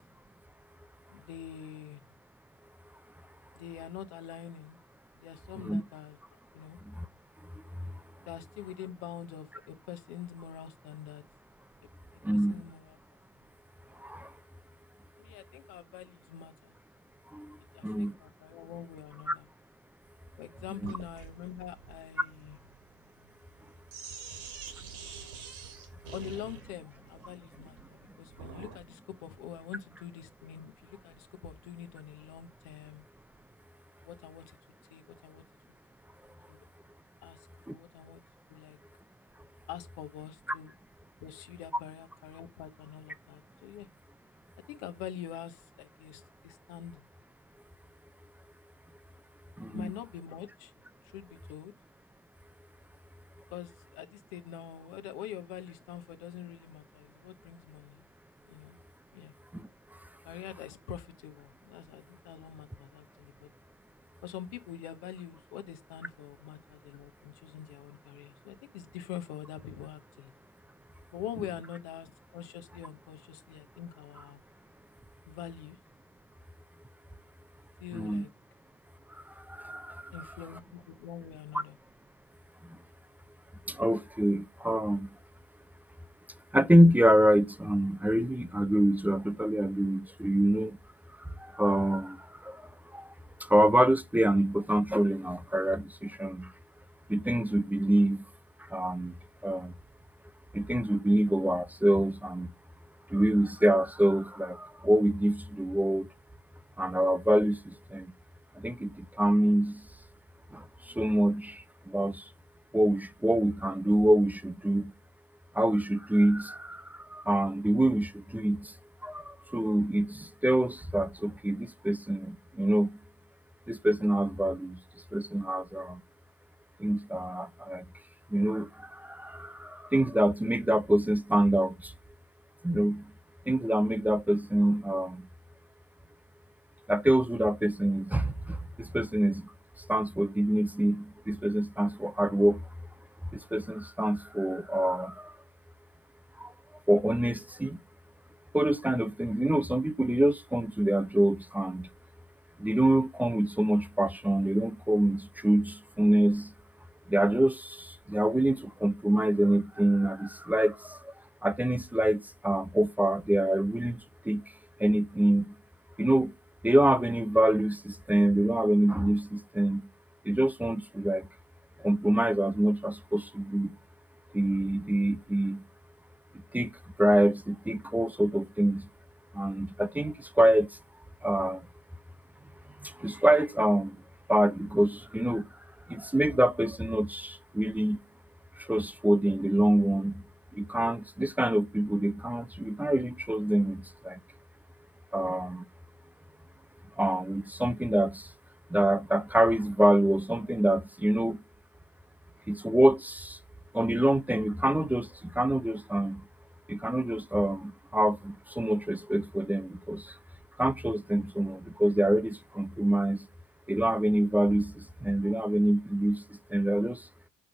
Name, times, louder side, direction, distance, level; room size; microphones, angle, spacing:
voice 1, 1.1-2.0 3.5-4.8 5.2-6.2 6.5-6.8 8.3-11.2 12.3-13.0 15.2-16.7 17.7-19.5 20.4-22.6 24.3-24.4 26.1-33.0 34.0-34.5 34.9-35.4 36.5-36.6 37.2-38.2 38.5-38.8 39.7-40.7 41.2-43.9 44.7-47.1 49.7-50.7 51.0-51.7 53.5-58.1 58.5-58.8 59.1-59.3 60.2-63.5 64.2-70.3 71.1-74.4 75.3-75.8 77.8-78.3 80.1-81.8, left 10 dB, 75° left, 1.1 m, -45 dB
voice 2, 12.2-12.6 14.1-14.3 17.3-17.5 17.8-18.2 19.3-19.4 20.8-20.9 37.7-37.8 49.6-49.9 77.9-78.3 79.5-80.0 83.7-85.1 86.5-90.8 91.5-92.6 92.9-93.1 93.5-96.5 97.1-98.2 98.7-99.1 99.4-99.7 100.5-102.5 103.1-106.1 106.8-108.1 108.6-109.8 110.5-110.6 111.0-112.2 112.7-114.9 115.6-118.7 119.0-122.9 123.7-124.8 125.1-126.0 126.8-127.8 128.3-131.9 132.6-133.0 133.5-135.3 136.9-139.4 139.9-142.6 143.5-145.3 146.4-146.5 146.9-147.8 148.5-151.9 152.6-156.5 157.1-161.1 161.4-164.0 164.3-164.4 164.8-165.5 166.0-166.3 166.6-169.9 170.3-171.3 171.8-173.7 174.3-175.6 176.5-176.7 177.0-178.9 179.3-180.7 181.2-181.6 182.8-184.0 184.3-185.5 185.9-188.0 188.7-190.2 190.5-194.2 195.1-195.6 197.0-198.3 198.7-201.4 202.5-203.4 203.7-205.1 205.3-206.2 206.7-210.1 210.6-213.3 213.7-216.2 216.5-217.0, right 1 dB, 5° right, 0.3 m, -26 dB
Sink (filling or washing), 20.8-28.9, right 6 dB, 70° right, 2.4 m, -47 dB
6.7 x 3.8 x 5.9 m
hypercardioid pair, 65°, 46 cm